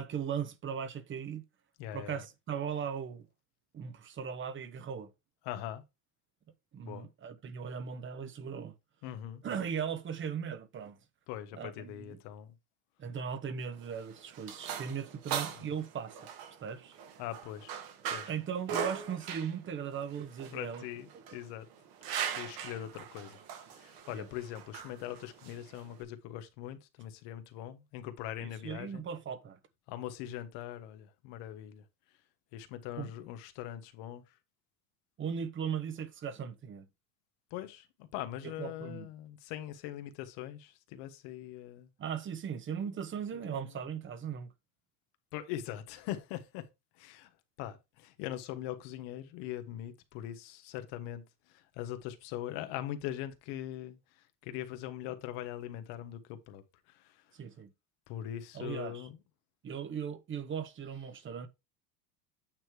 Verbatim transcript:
aquele lance para baixo a cair, yeah, por acaso yeah. estava lá o, um professor ao lado e agarrou-a. Aham. Uh-huh. Apanhou-lhe a mão dela e segurou-a. Uhum. E ela ficou cheia de medo, pronto. Pois, a partir daí então... Então ela tem medo dessas coisas. Tem medo que também eu faça, percebes? Ah, pois. pois. Então eu acho que não seria muito agradável dizer para ela. Ti, exato. E escolher outra coisa. Olha, por exemplo, experimentar outras comidas também é uma coisa que eu gosto muito. Também seria muito bom. Incorporarem na viagem. Não pode faltar. Almoço e jantar, olha, maravilha. E experimentar uns, uns restaurantes bons. O único problema disso é que se gasta muito dinheiro. Pois, opá, mas uh, sem, sem limitações, se tivesse aí... Uh... Ah, sim, sim, sem limitações eu nem almoçava em casa nunca. Por, exato. Pá, eu não sou o melhor cozinheiro e admito, por isso, certamente, as outras pessoas... Há, há muita gente que queria fazer um melhor trabalho a alimentar-me do que eu próprio. Sim, sim. Por isso... Aliás, eu, eu, eu gosto de ir a um restaurante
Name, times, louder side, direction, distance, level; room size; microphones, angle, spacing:
voice 1, 0.0-1.4 1.9-3.3 3.7-5.1 6.7-8.7 9.4-11.0 11.5-12.2 13.0-16.2 16.6-17.0 18.3-20.8 24.1-24.3 28.4-29.6 33.0-33.1 35.2-36.9 38.6-39.1 42.0-44.5 57.4-57.7 58.5-59.1 59.6-61.5, right 7 dB, 25° right, 1.0 m, -38 dB
voice 2, 1.8-2.2 5.4-5.8 6.8-7.1 9.0-9.4 11.3-12.5 15.5-15.7 17.2-17.8 18.1-18.3 20.5-21.7 22.0-23.4 23.7-29.0 29.9-31.8 32.5-34.4 37.5-41.9 43.3-43.8 45.3-46.7 46.9-47.3 47.6-57.3 58.1-59.2, left 12 dB, 65° left, 1.4 m, -42 dB
sound 1, 13.7-26.0, right 7 dB, 50° right, 1.5 m, -40 dB
9.0 x 3.1 x 4.9 m
cardioid pair, 135°, 44 cm